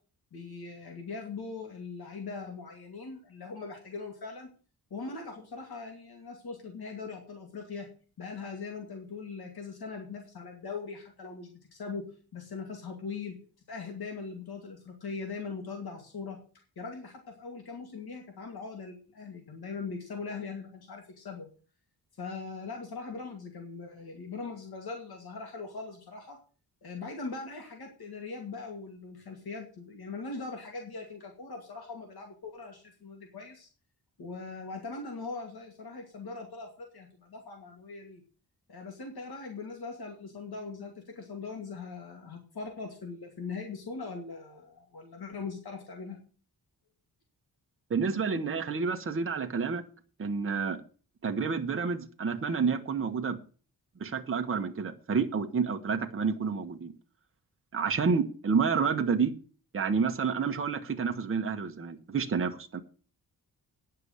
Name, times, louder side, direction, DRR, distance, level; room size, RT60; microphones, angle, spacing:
voice 1, 0.3-4.5 4.9-7.9 8.2-12.0 12.3-13.4 13.7-16.4 16.8-21.5 22.2-26.4 26.8-33.7 34.2-38.2 38.7-46.2, left 4 dB, 75° left, 2 dB, 2.6 m, -41 dB
voice 2, 47.9-49.9 50.2-50.8 51.2-53.4 54.0-56.9 57.7-59.3 59.7-62.8, right 5 dB, 35° right, 5 dB, 1.0 m, -29 dB
9.8 x 6.8 x 8.1 m, 0.39 s
wide cardioid pair, 175°, 38 cm